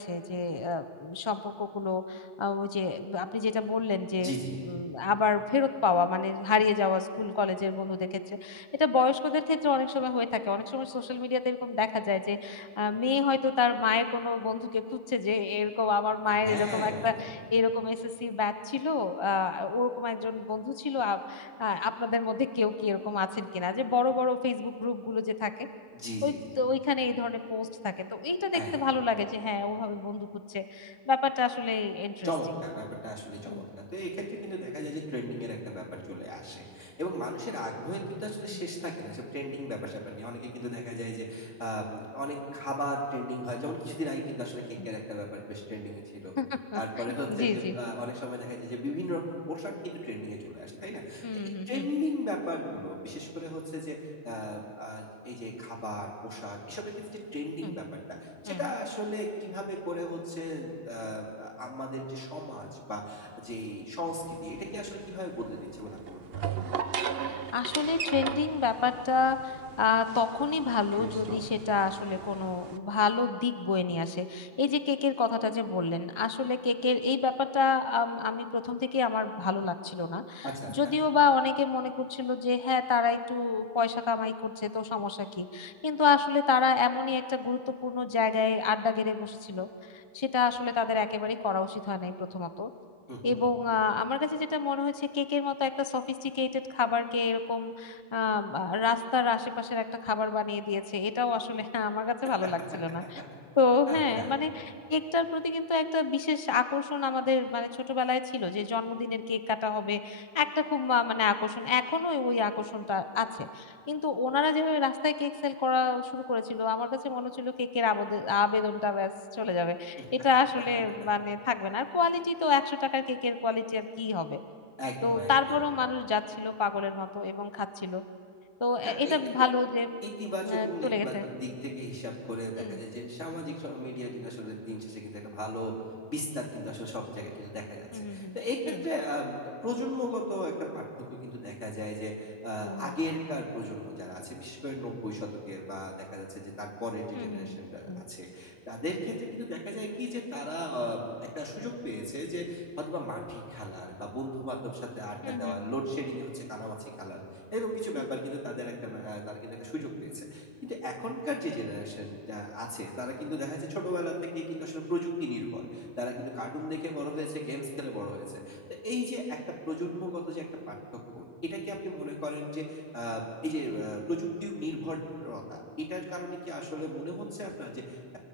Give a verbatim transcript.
গেছে যে আ সম্পর্কগুলো আ ওই যে আপনি যেটা বললেন যে জি, জি। উম আবার ফেরত পাওয়া মানে হারিয়ে যাওয়া স্কুল কলেজের বন্ধুদের ক্ষেত্রে। এটা বয়স্কদের ক্ষেত্রে অনেক সময় হয়ে থাকে। অনেক সময় সোশ্যাল মিডিয়াতে এরকম দেখা যায় যে আ মেয়ে হয়তো তার মায়ের কোনো বন্ধুকে খুঁজছে যে এরকম আমার মায়ের এরকম হ্যাঁ, একটা এরকম এসএসসি ব্যাচ ছিল। আ ওরকম একজন বন্ধু ছিল। আ আ আপনাদের মধ্যে কেউ কি এরকম আছেন কিনা? যে বড়, বড় Facebook গ্রুপগুলো যে থাকে জি, ওই জি। তো ওইখানে এই ধরনের পোস্ট থাকে। তো এইটা দেখতে হ্যাঁ, ভালো লাগে যে হ্যাঁ, ওভাবে বন্ধু খুঁজছে। ব্যাপারটা আসলেই ইন্টারেস্টিং। চমৎকার! ব্যাপারটা আসলে হুম, চমৎকার। তো এক্ষেত্রে কিন্তু দেখা যায় যে ট্রেন্ডিং এর একটা ব্যাপার চলে আসে। এবং মানুষের আগ্রহের কিন্তু আসলে শেষ থাকে না এসব ট্রেন্ডিং ব্যাপার-স্যাপার নিয়ে। অনেকে কিন্তু দেখা যায় যে আম অনেক খাবার ট্রেন্ডিং হয়। যেমন কিছুদিন আগে কিন্তু আসলে হুম। কেকের একটা ব্যাপার বেশ ট্রেন্ডিং এ ছিল। তারপরে হচ্ছে জি, যে জি। আ অনেক সময় দেখা যায় যে বিভিন্ন রকম পোশাক কিন্তু ট্রেন্ডিং এ চলে আসে, তাই না? তো হুম, এই হুম, হুম। ট্রেন্ডিং ব্যাপারগুলো বিশেষ করে হচ্ছে যে আ আ এই যে খাবার, পোশাক এসবের ক্ষেত্রে যে ট্রেন্ডিং হুম, ব্যাপারটা হুম, সেটা আসলে কিভাবে করে হচ্ছে আ আ আমাদের যে সমাজ বা যেই সংস্কৃতি এটাকে আসলে কিভাবে বদলে দিচ্ছে বলে আপনি মনে করেন? আসলে ট্রেন্ডিং ব্যাপারটা আ তখনই ভালো যদি সেটা আসলে কোনো ভালো দিক বয়ে নিয়ে আসে। এই যে কেকের কথাটা যে বললেন, আসলে কেকের এই ব্যাপারটা আম আমি প্রথম থেকেই আমার ভালো লাগছিল না। আচ্ছা, আচ্ছা। যদিও বা অনেকে মনে করছিল যে হ্যাঁ, তারা একটু পয়সা কামাই করছে তো সমস্যা কি? কিন্তু আসলে তারা এমনই একটা গুরুত্বপূর্ণ জায়গায় আড্ডা গেড়ে বসেছিল। সেটা আসলে তাদের একেবারেই করা উচিত হয় নাই প্রথমত। হু, হু। এবং আ আমার কাছে যেটা মনে হয়েছে কেকের মতো একটা sophisticated খাবারকে এরকম আ আ রাস্তার আশেপাশের একটা খাবার বানিয়ে দিয়েছে। এটাও আসলে আমার কাছে ভালো লাগছিল না। তো হ্যাঁ, আচ্ছা। মানে কেকটার প্রতি কিন্তু একটা বিশেষ আকর্ষণ আমাদের মানে ছোটবেলায় ছিল যে জন্মদিনের কেক কাটা হবে। একটা খুব মা মানে আকর্ষণ। এখনো ওই আকর্ষণটা আছে। কিন্তু ওনারা যেভাবে রাস্তায় কেক সেল করা শুরু করেছিল, আমার কাছে মনে হচ্ছিল কেকের আবদে আবেদনটা ব্যাস চলে যাবে। এটা আসলে মানে থাকবে না। আর কোয়ালিটি তো ৳একশ র কেকের কোয়ালিটি আর কি হবে? তো একদম, একদম। তারপরেও মানুষ যাচ্ছিল পাগলের মতো এবং খাচ্ছিল। তো এ না এটা এটা তো ভালো যে আ ইতিবাচক এবং চলে গেছে। নেতিবাচক দিক থেকে হিসাব করে হুম, দেখা যায় যে সামাজিক স মিডিয়া কিন্তু আসলে দিন শেষে কিন্তু একটা ভালো বিস্তার কিন্তু আসলে সব জায়গায় কিন্তু দেখা হুম, যাচ্ছে। হুম, হুম, তো এই হুম, ক্ষেত্রে আম প্রজন্মগত একটা পার্থক্য কিন্তু দেখা যায় যে আ হুম, হুম, আগেরকার প্রজন্ম যারা আছে বিশেষ করে নব্বই শতকের বা দেখা যাচ্ছে যে তারপরের যে হুম, হুম, জেনারেশনটা হুম, আছে, তাদের ক্ষেত্রে কিন্তু দেখা যায় কি যে তারা আম একটা সুযোগ পেয়েছে যে হয়তোবা মাঠে খেলার বা বন্ধু-বান্ধব সাথে আড্ডা হুম, হুম, দেওয়ার, লোডশেডিং এ হচ্ছে কানামাছি খেলার। এরকম কিছু ব্যাপার কিন্তু তাদের একটা আ তারা কিন্তু একটা সুযোগ পেয়েছে। কিন্তু এখনকার যে জেনারেশনটা আছে তারা কিন্তু দেখা যাচ্ছে ছোটবেলা থেকেই কিন্তু আসলে প্রযুক্তি নির্ভর। তারা কিন্তু কার্টুন দেখে বড় হয়েছে, গেমস খেলে বড় হয়েছে। তো এই যে একটা প্রজন্মগত যে একটা পার্থক্য, এটা কি আপনি মনে করেন যে আ এই যে আ প্রযুক্তি নির্ভরতা এটার কারণে কি আসলে মনে হচ্ছে আপনার যে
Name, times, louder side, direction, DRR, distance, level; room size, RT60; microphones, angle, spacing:
voice 1, 0.0-4.3 4.7-25.7 26.2-32.3 33.4-33.7 46.4-46.5 46.7-46.8 47.1-47.7 51.2-51.9 57.6-57.8 58.5-58.6 67.2-89.7 89.9-92.7 93.2-103.0 103.6-124.4 125.0-128.0 128.6-129.9 130.4-131.2 132.6-132.8 137.9-138.3 138.7-138.8 142.6-143.0 147.2-147.6 147.9-148.0 155.2-155.7, left 5 dB, 25° left, 11 dB, 0.7 m, -28 dB
voice 2, 4.1-4.6 16.3-17.2 25.9-26.4 28.5-28.8 32.2-46.3 46.7-54.0 54.2-57.8 58.2-66.5 80.4-80.9 93.1-93.5 103.9-104.3 124.8-125.6 128.8-129.5 130.0-135.7 136.1-157.2 157.5-170.7 171.1-178.2, left 1 dB, 75° left, -1 dB, 4.3 m, -36 dB
sound 1, 64.2-72.8, right 7 dB, 55° right, 1.1 m, -37 dB
25.5 x 23.0 x 8.7 m, 2.7 s
omnidirectional pair, 1.2 m